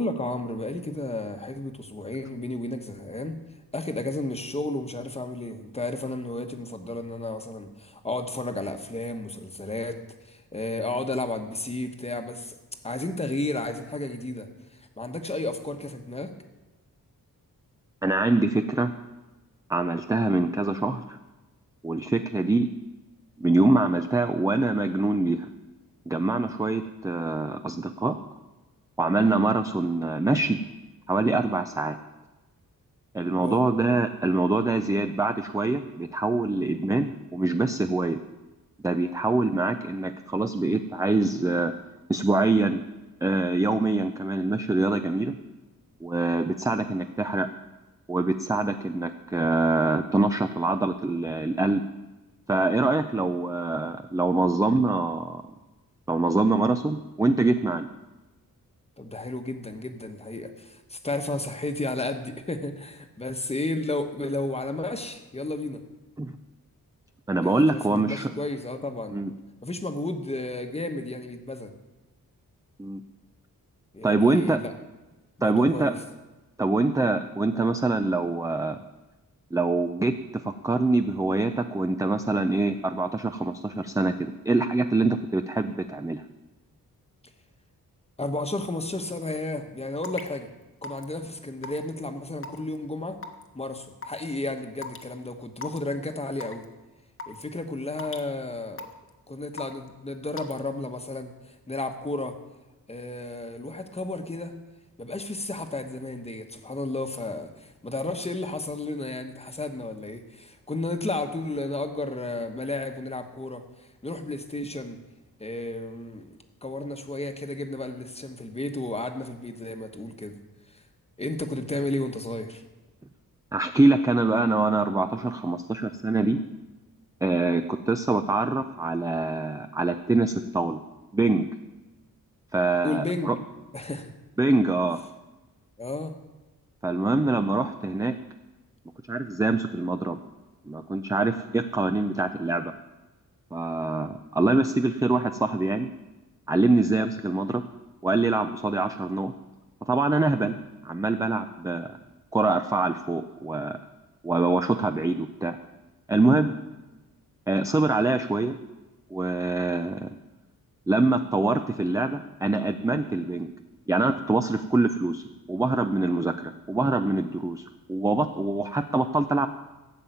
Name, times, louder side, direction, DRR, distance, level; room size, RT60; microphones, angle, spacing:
voice 1, 0.0-3.4 3.7-12.5 12.8-16.3 33.4-33.7 59.0-65.8 67.4-69.2 69.6-71.7 73.9-74.7 75.4-75.9 88.2-90.5 90.8-93.2 93.5-96.7 97.3-98.9 99.3-102.4 102.9-104.5 105.0-115.0 115.4-116.3 116.6-120.4 120.7-120.8 121.2-122.6 132.8-133.3 133.7-134.1 135.8-136.1, left 2 dB, 15° left, 6 dB, 1.1 m, -33 dB
voice 2, 18.0-18.9 19.7-21.0 21.8-22.7 23.4-25.5 26.1-28.2 29.0-30.6 31.1-32.0 33.1-38.2 38.8-41.7 42.1-42.8 43.2-45.4 46.0-47.5 48.1-51.8 52.5-55.4 56.1-57.9 66.2-66.3 67.3-68.3 69.1-69.3 72.8-73.0 74.0-74.6 75.4-75.9 76.6-78.8 79.5-86.2 123.5-126.4 127.2-130.8 131.1-131.5 132.5-133.4 134.4-135.0 136.8-138.2 139.1-140.2 140.7-142.7 143.5-145.9 146.5-147.6 148.0-149.3 149.8-150.5 150.8-151.9 152.3-153.8 154.2-155.6 156.1-156.5 157.5-158.6 159.1-160.1 160.9-163.5 163.9-165.2 165.5-169.5, right 2 dB, 10° right, 8 dB, 0.4 m, -24 dB
Raindrop / Water tap faucet / Drip, 90.0-90.3 90.8-91.1 91.6-91.9 92.4-92.8 93.2-93.4 94.0-94.2 94.8-95.0 95.6-95.8 96.4-96.6 97.2-97.4 98.0-98.2 98.8-99.1 99.6-99.9 100.4-100.6, left 4 dB, 35° left, 1.1 m, -37 dB
15.5 x 7.2 x 9.2 m, 1.1 s
wide cardioid pair, 175°, 36 cm